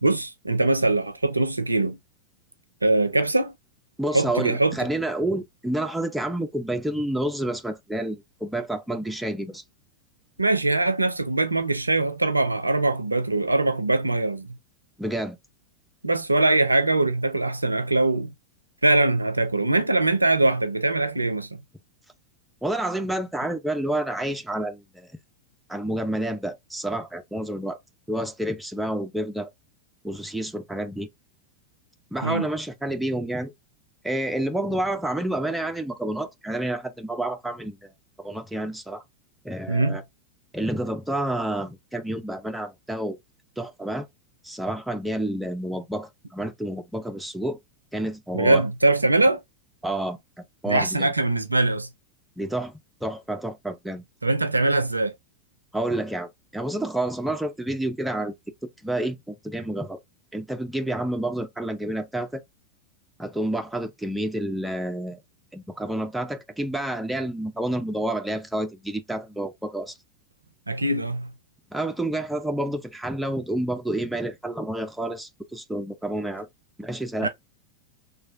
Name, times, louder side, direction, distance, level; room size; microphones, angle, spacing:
voice 1, 0.0-2.0 2.8-3.5 4.1-4.8 10.4-14.6 16.0-18.3 18.8-21.6 32.2-32.5 39.7-40.0 48.3-49.4 50.7-51.9 54.2-55.1 70.7-71.3 77.2-77.3, right 2 dB, 85° right, 0.4 m, -22 dB
voice 2, 4.0-9.6 15.0-15.4 22.6-25.1 25.7-27.8 28.1-29.5 30.0-31.1 32.1-33.5 34.0-37.9 38.2-39.0 39.4-40.0 40.5-43.2 43.6-44.1 44.4-47.6 47.9-48.6 49.8-51.1 52.4-54.0 55.7-58.4 58.8-60.0 60.3-62.4 63.2-65.2 65.5-69.9 71.7-76.5 76.8-77.3, right 1 dB, 5° right, 0.4 m, -29 dB
3.1 x 2.1 x 2.5 m
figure-of-eight pair, 90°, 0 cm